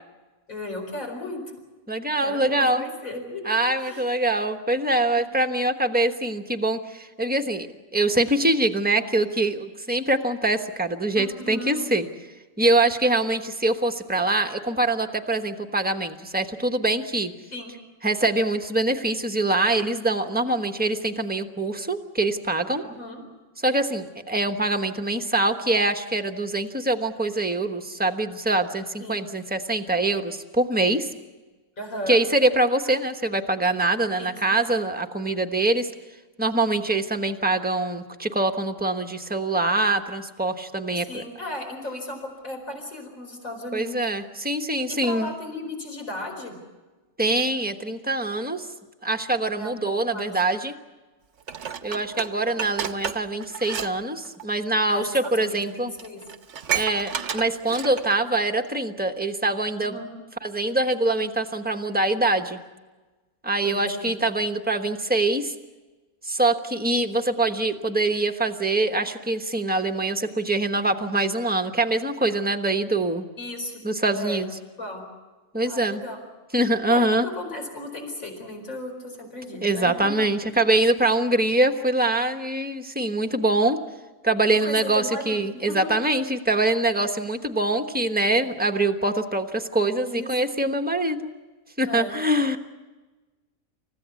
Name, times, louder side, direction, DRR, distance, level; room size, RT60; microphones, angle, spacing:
voice 1, 0.5-1.4 2.2-3.4 3.8-4.1 5.1-5.3 11.2-11.9 17.5-17.7 22.8-23.2 29.0-29.2 31.8-32.2 34.2-34.6 41.0-44.1 44.9-46.5 49.5-49.8 50.1-50.3 54.9-56.3 59.8-60.2 63.6-64.1 73.4-73.8 74.1-74.5 74.8-75.1 75.6-76.2 76.9-80.2 80.5-80.6 84.6-85.4 85.7-86.0 90.0-90.3 91.8-92.2, left 1 dB, 75° left, 2 dB, 5.2 m, -35 dB
voice 2, 1.9-2.9 3.4-7.7 7.9-12.1 12.6-17.3 18.0-22.8 23.6-31.1 32.1-35.9 36.4-41.2 43.7-45.3 47.2-48.7 49.0-50.7 51.8-55.9 56.7-60.0 60.4-62.6 63.4-65.5 66.2-73.3 73.8-74.5 75.5-76.0 76.5-77.3 79.6-83.8 84.2-91.3 91.8-92.6, right 2 dB, 5° right, 6 dB, 1.1 m, -24 dB
Dishes pots and pans, 51.5-53.9 54.2-54.4 55.2-55.3 55.7-55.8 56.0-58.2 58.6-58.7, right 8 dB, 60° right, 1.2 m, -31 dB
29.0 x 15.5 x 8.4 m, 1.2 s
omnidirectional pair, 1.4 m